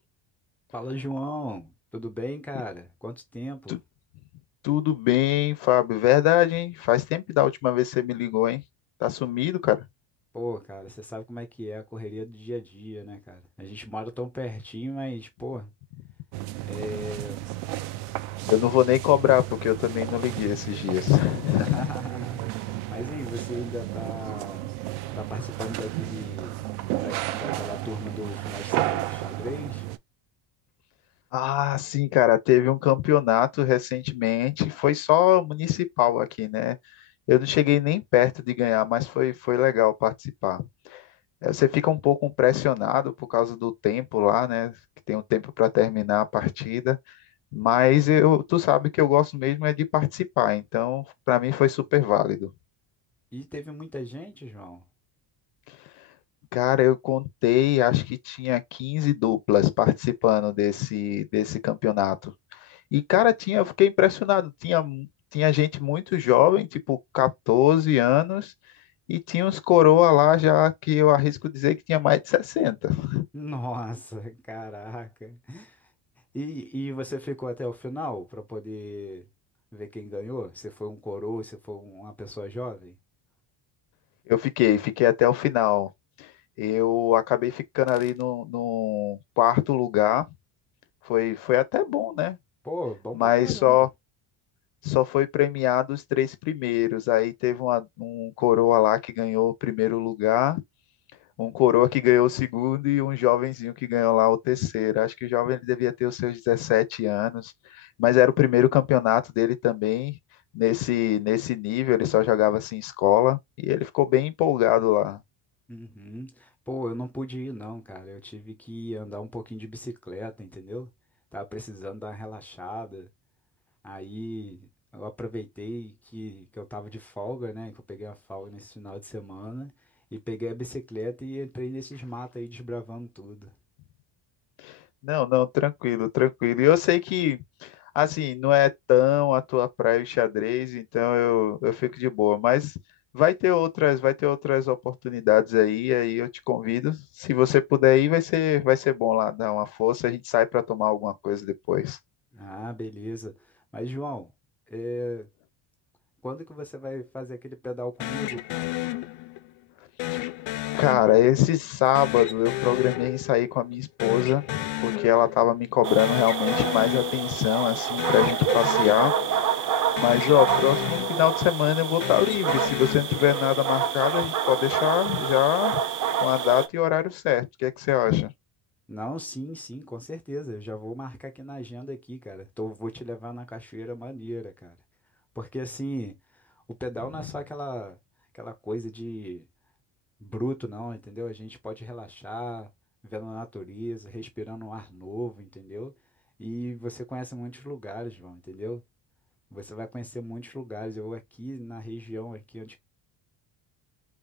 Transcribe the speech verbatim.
Fala, João. Tudo bem, cara? Quanto Tu- tempo? Tudo bem, Fábio? Verdade, hein? Faz tempo da última vez que você me ligou, hein? Tá sumido, cara? Pô, cara, você sabe como é que é a correria do dia a dia, né, cara? A gente mora tão pertinho, mas, pô, é... Eu não vou nem cobrar, porque eu também não liguei esses dias. Mas aí, você ainda tá, tá participando daquele, da, daquela turma do mestre de xadrez? Ah, sim, cara, teve um campeonato recentemente, foi só municipal aqui, né? Eu não cheguei nem perto de ganhar, mas foi, foi legal participar. É, Você fica um pouco pressionado por causa do tempo lá, né? Que tem um tempo para terminar a partida, mas eu, tu sabe que eu gosto mesmo é de participar, então para mim foi super válido. E teve muita gente, João? Cara, eu contei, acho que tinha quinze duplas participando desse, desse campeonato. E, cara, tinha, eu fiquei impressionado. Tinha, tinha gente muito jovem, tipo catorze anos, e tinha uns coroa lá já que eu arrisco dizer que tinha mais de sessenta. Nossa, caraca. E, e você ficou até o final pra poder ver quem ganhou? Se foi um coroa, se foi uma pessoa jovem? Eu fiquei, fiquei até o final. Eu acabei ficando ali no, no quarto lugar. Foi, foi até bom, né? Pô, bom pra Mas caramba. só só foi premiado os três primeiros. Aí teve uma- um coroa lá que ganhou o primeiro lugar, um coroa que ganhou o segundo e um jovenzinho que ganhou lá o terceiro. Acho que o jovem ele devia ter os seus dezessete anos, mas era o primeiro campeonato dele também nesse nesse nível. Ele só jogava assim em escola e ele ficou bem empolgado lá. Uhum. Pô, eu não pude ir não, cara. Eu tive que andar um pouquinho de bicicleta, entendeu? Tava precisando dar uma relaxada. Aí eu aproveitei que, que eu tava de folga, né? Que eu peguei a folga nesse final de semana. E peguei a bicicleta e entrei nesses matos aí desbravando tudo. Não, não, tranquilo, tranquilo. E eu sei que, assim, não é tão a tua praia o xadrez, então eu, eu fico de boa. Mas vai ter outras, vai ter outras oportunidades aí, aí eu te convido. Se você puder ir, vai ser, vai ser bom lá dar uma força. A gente sai para tomar alguma coisa depois. Ah, beleza. Mas, João, é, quando que você vai fazer aquele pedal comigo, cara? Cara, esse sábado eu programei sair com a minha esposa, porque ela estava me cobrando realmente mais atenção, assim, para a gente passear. Mas, ó, próximo final de semana eu vou estar livre. Se você não tiver nada marcado, a gente pode deixar já com a data e horário certo. O que é que você acha? Não, sim, sim, com certeza. Eu já vou marcar aqui na agenda aqui, cara. Tô, vou te levar na cachoeira maneira, cara. Porque assim, o pedal não é só aquela aquela coisa de bruto, não, entendeu? A gente pode relaxar, vendo a natureza, respirando um ar novo, entendeu? E você conhece muitos lugares, João, entendeu? Você vai conhecer muitos lugares. Eu aqui na região aqui onde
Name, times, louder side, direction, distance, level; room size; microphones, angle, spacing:
voice 1, 0.7-3.8 10.3-15.7 16.6-17.4 21.5-24.7 25.1-26.6 27.0-29.9 53.3-54.8 73.3-75.9 76.3-79.3 79.7-83.0 92.6-93.9 115.7-120.9 121.3-123.1 123.8-129.7 130.1-133.5 152.3-154.3 154.7-155.3 156.2-158.8 178.9-184.8 185.4-188.0 188.4-189.5 190.2-192.7 193.0-195.9 196.4-198.8 199.5-202.8, equal, 5° left, 0.3 m, -36 dB
voice 2, 4.6-8.6 9.0-9.8 18.5-21.9 31.3-36.8 37.3-40.6 40.9-41.0 41.4-44.7 45.1-47.0 47.5-52.5 56.5-62.3 62.9-68.5 69.1-73.3 84.3-85.9 86.6-90.2 91.1-92.4 93.1-93.9 94.8-100.6 101.4-107.5 108.0-110.1 110.5-115.2 134.6-134.7 135.0-137.7 137.9-142.7 143.1-152.0 160.1-160.2 160.7-169.1 170.0-175.8 176.2-178.3, left 14 dB, 85° left, 1.0 m, -22 dB
sound 1, 16.3-30.0, right 16 dB, 85° right, 0.7 m, -33 dB
sound 2, 158.0-159.5 160.0-161.5 161.9-163.7 164.0-165.5 165.8-167.5 167.9-169.7 170.0-171.5 171.9-173.7, left 17 dB, 65° left, 0.6 m, -32 dB
sound 3, 165.8-176.7, right 9 dB, 40° right, 0.6 m, -27 dB
4.8 x 2.9 x 2.6 m
cardioid pair, 175°, 50 cm